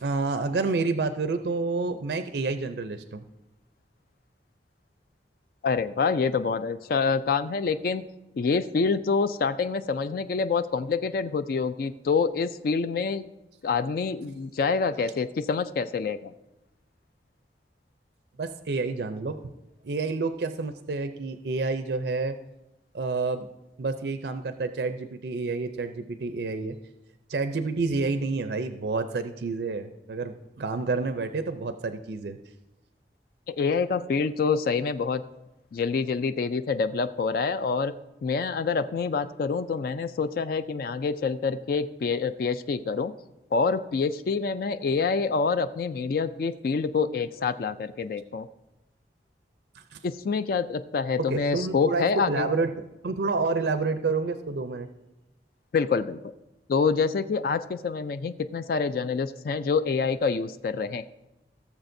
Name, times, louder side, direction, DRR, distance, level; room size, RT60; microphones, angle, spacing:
voice 1, 0.0-3.2 18.4-19.4 19.8-22.4 22.9-23.5 23.8-26.8 27.3-32.4 49.7-50.0 51.2-52.8 53.0-54.9, right 3 dB, 70° right, 9 dB, 0.5 m, -29 dB
voice 2, 5.6-8.0 8.4-13.2 13.6-16.3 33.6-35.2 35.7-37.9 38.2-43.1 43.5-48.5 50.0-52.5 55.7-56.2 56.7-61.1, left 5 dB, 55° left, 12 dB, 0.3 m, -26 dB
17.0 x 7.1 x 2.6 m, 0.97 s
head